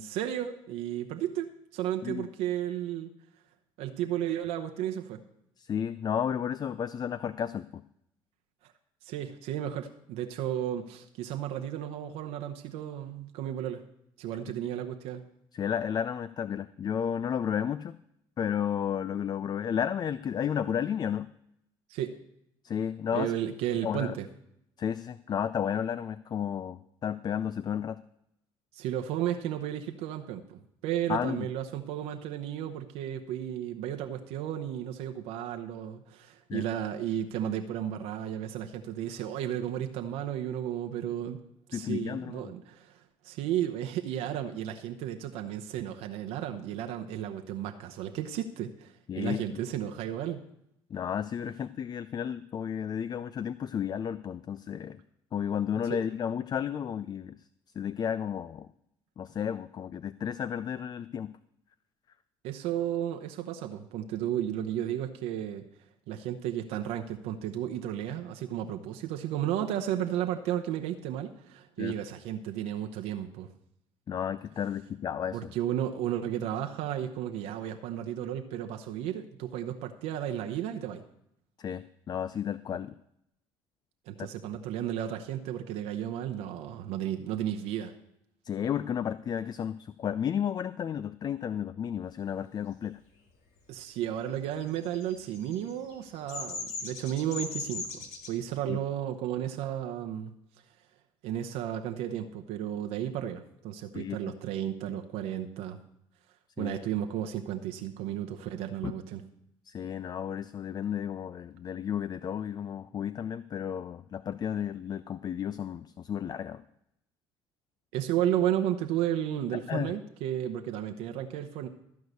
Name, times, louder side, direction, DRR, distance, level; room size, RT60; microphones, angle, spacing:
voice 1, 0.0-1.5 1.7-3.1 3.8-5.2 9.0-13.8 14.2-15.2 21.9-22.2 23.1-24.3 28.7-41.4 41.7-50.4 55.9-56.0 62.4-65.6 66.1-73.5 75.3-81.0 84.1-87.9 93.7-100.3 101.2-105.8 106.6-109.2 117.9-121.7, right 11 dB, 75° right, 4 dB, 0.9 m, -33 dB
voice 2, 5.6-7.8 15.5-18.0 18.4-21.3 22.6-23.3 23.8-24.1 24.8-28.0 31.1-31.5 36.5-36.6 41.7-42.5 49.1-49.4 50.9-55.0 55.3-57.4 57.8-58.7 59.2-61.3 71.8-71.9 74.1-75.5 81.6-82.9 84.2-84.3 88.4-93.0 98.7-98.8 103.9-104.2 106.6-106.8 108.8-108.9 109.7-116.6 119.5-119.9, left 8 dB, 40° left, 15 dB, 0.4 m, -32 dB
Bird vocalization bird call bird song, 94.6-98.3, left 4 dB, 75° left, 2.0 m, -38 dB
14.0 x 4.8 x 8.0 m, 0.77 s
supercardioid pair, 75°, 11 cm